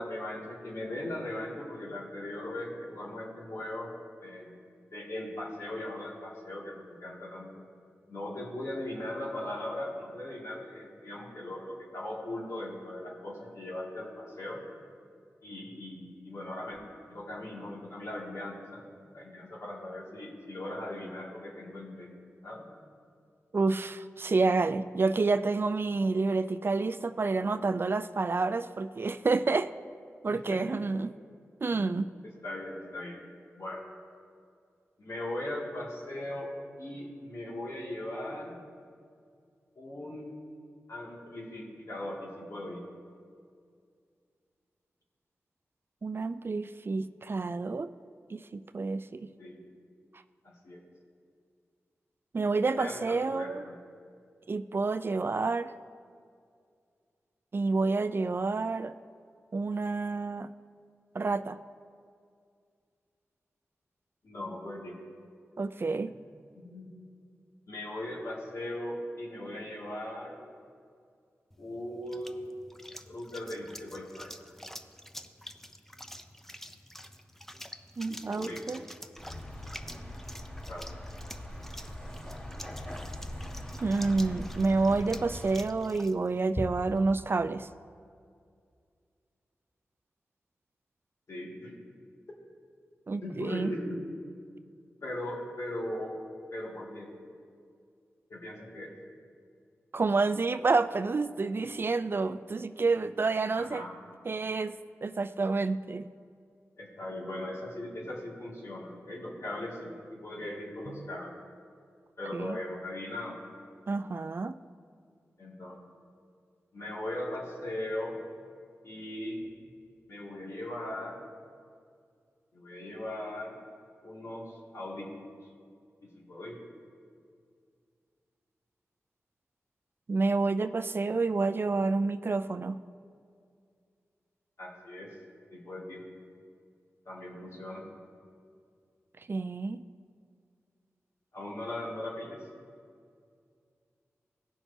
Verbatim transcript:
revancha, que me den la revancha porque la anterior vez que jugamos este juego de, de El Paseo, llamado El Paseo, que nos encanta tanto, no te pude adivinar la palabra, no pude adivinar, eh, digamos que lo, lo que estaba oculto dentro de las cosas que llevaste al paseo. Y, y, y bueno, ahora me toca a mí, ¿no? Me toca a mí la venganza, la venganza para saber si, si logras adivinar lo que tengo entre, ¿sabes? Uf, sí, hágale. Yo aquí ya tengo mi libretica lista para ir anotando las palabras porque, porque, mm, mm, Está bien, está bien. Bueno, me voy al paseo y me voy a llevar un amplificador, y si puedo ir. un amplificador y si puedes ir. Sí, así es. Me voy de Voy a dejarte, voy a paseo dejarte. y puedo llevar, y voy a llevar una rata. No, repito. Ok. Me voy de paseo y me voy a llevar un router de, de Wi-Fi. Un auto. Listo. Claro. Mm, me voy de paseo y voy a llevar unos cables. Sí, Ok. muy bien. Pero, pero, pero, ¿por qué? ¿Qué piensas que es? ¿Cómo así, pa? Pero te estoy diciendo. Tú sí que todavía no sé Ajá, qué es exactamente. está bien. Bueno, esa sí, esa sí funciona, ¿ok? Los cables sí, sí podrías ir por los cables, pero Ok. todavía no has adivinado. Ajá. Entonces, me voy al paseo y me voy a llevar, me voy a llevar unos audífonos. Y si puedo ir. Me voy de paseo y voy a llevar un micrófono. Así es, si puedes ir. También funciona. Ok. ¿Aún no la, no la pillas?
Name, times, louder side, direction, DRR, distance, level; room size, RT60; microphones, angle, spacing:
voice 1, 0.0-3.9 4.2-4.5 4.9-7.6 8.1-14.6 15.4-16.8 17.1-18.9 19.1-22.1 22.4-22.7 30.3-30.8 31.7-31.9 32.4-33.2 33.6-33.8 35.0-38.6 39.8-40.3 40.9-42.8 49.4-49.6 50.4-50.8 52.7-53.7 64.2-65.0 66.6-66.9 67.7-70.4 71.6-72.5 73.1-74.3 78.1-78.6 80.6-80.9 91.3-91.8 93.2-94.0 95.0-96.2 96.5-97.1 98.3-99.0 103.5-103.9 106.8-111.4 112.2-113.4 115.4-115.8 116.7-118.2 118.8-119.4 120.1-121.2 122.5-123.6 124.0-125.2 126.0-126.6 134.6-135.1 135.5-136.0 137.1-137.9 141.3-142.5, left 1 dB, 70° left, -4 dB, 2.1 m, -39 dB
voice 2, 23.5-29.7 30.2-31.1 31.6-32.1 46.0-47.9 48.3-49.3 52.3-53.6 54.5-55.7 57.5-58.9 59.5-60.5 61.1-61.6 65.6-66.1 78.0-78.8 83.8-87.7 93.1-93.7 99.9-103.8 104.3-106.1 112.3-112.6 113.9-114.5 130.1-132.8 139.3-139.8, right 3 dB, 45° right, 12 dB, 0.3 m, -29 dB
sound 1, 71.5-87.1, equal, 5° left, 0.5 m, -46 dB
sound 2, 79.2-85.6, left 1 dB, 25° left, 2.3 m, -41 dB
17.5 x 6.0 x 2.7 m, 2.3 s
cardioid pair, 50°, 5 cm